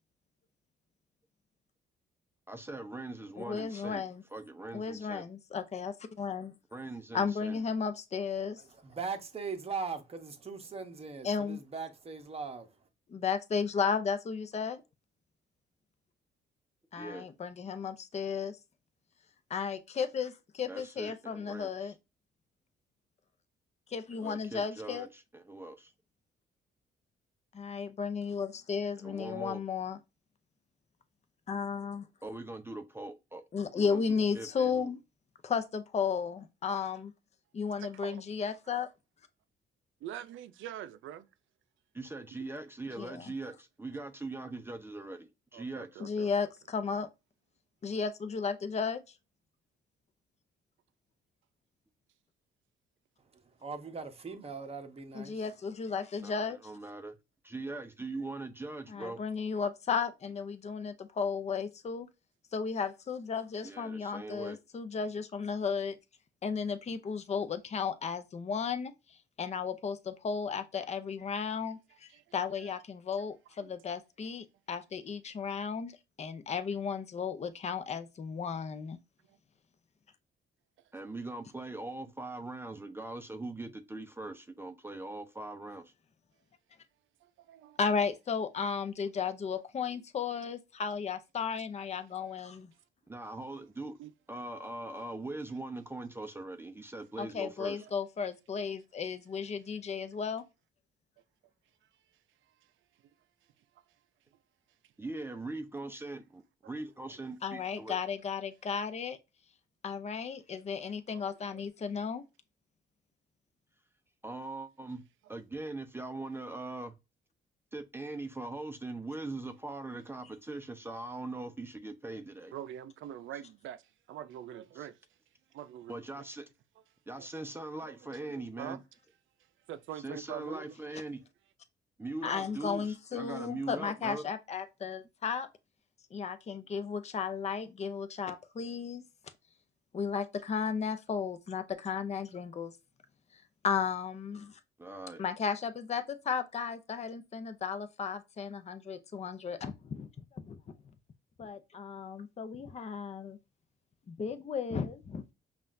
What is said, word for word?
I said Renz is one in sync. Fuck it, Renz. Where's Renz? Okay, I see Renz. Renz I'm bringing him upstairs. Backstage Live, because it's two sins in. And so it's Backstage Live. Backstage Live, that's what you said? All yeah. right, bringing him upstairs. All right, Kip is Kip that's is here from the Renz. Hood. Kip, you want to judge, judge Kip? And who else? All right, bringing you upstairs. We and need one more. One more. Uh, oh, we're gonna do the poll. Oh, yeah, we need two and... plus the poll. Um, you want to bring G X up? Let me judge, bro. You said G X? Yeah, yeah. Let G X. We got two Yonkers judges already. G X. G X, come up. G X, would you like to judge? Or if you got a female, that'd be nice. G X, would you like to judge? It don't matter. G X, do you want to judge, bro? I'm bringing you up top, and then we doing it the poll way, too. So we have two judges yeah, from Yonkers, two judges from the Hood, and then the people's vote would count as one. And I will post a poll after every round. That way y'all can vote for the best beat after each round, and everyone's vote would count as one. And we're going to play all five rounds, regardless of who get the three first. We're going to play all five rounds. All right, so um, did y'all do a coin toss? How are y'all starting? Are y'all going? Nah, hold it. Do uh uh uh Wiz won the coin toss already. He said Blaze okay, go Blaze first. go first. Blaze is Wiz your D J as well? Yeah, Reef gonna send Reef gonna send. All right, away. got it, got it, got it. All right. Is there anything else I need to know? Um, again, if y'all wanna uh. tip Annie for hosting. Wiz is a part of the competition, so I don't know if he should get paid today. Brody, I'm coming right back. I'm about to go get a drink. I'm about to go get but y'all send, y'all send something light for Annie, man. Huh? Send something light for Annie. Mute I'm up, going dudes. to put my up, cash app at the top. Y'all can give what y'all like, give what y'all please. We like the kind that folds, not the kind that jingles. Um... Right. My cash app is at the top, guys. Go ahead and send a dollar, five, ten, a hundred, two hundred. But um, so we have Big Wiz,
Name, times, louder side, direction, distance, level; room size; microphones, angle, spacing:
voice 1, 2.5-4.0 4.3-5.2 6.7-7.6 17.0-17.3 20.7-21.7 24.1-25.9 29.0-29.6 32.2-33.4 33.7-34.0 34.3-34.9 41.9-45.9 56.2-57.1 57.4-59.2 63.6-64.6 80.9-85.9 93.1-94.0 94.3-97.9 105.0-108.0 114.2-115.0 115.3-116.9 117.7-122.5 124.8-124.9 125.9-126.5 127.1-128.8 130.0-131.2 132.0-134.2 144.8-145.2, right 2 dB, 10° right, 0.6 m, -41 dB
voice 2, 3.4-4.2 4.7-6.5 7.1-8.6 11.2-11.6 13.1-14.8 16.9-18.6 19.5-21.9 23.9-25.1 27.6-30.0 31.5-32.1 33.5-35.0 35.4-37.1 37.5-38.9 43.0-43.3 46.0-47.1 47.8-49.0 55.1-56.6 58.9-62.1 62.5-66.0 66.4-68.9 69.4-79.0 87.8-92.7 97.2-100.4 107.4-109.2 109.8-112.2 132.2-135.5 136.1-139.0 139.9-142.7 143.6-144.6 145.2-150.6 151.4-153.4 154.1-155.3, left 6 dB, 35° left, 0.6 m, -34 dB
voice 3, 8.6-12.8 53.6-55.4, right 5 dB, 30° right, 0.9 m, -40 dB
voice 4, 40.0-41.3 45.5-46.5 60.6-60.7 71.9-72.8 73.6-73.7 79.3-79.4 87.2-87.8 94.0-94.1 97.8-97.9 111.1-111.6 122.5-125.0 125.5-126.3 127.2-127.5 127.8-128.8 129.7-130.7, right 11 dB, 75° right, 0.5 m, -45 dB
5.5 x 2.4 x 2.6 m
cardioid pair, 90°, 20 cm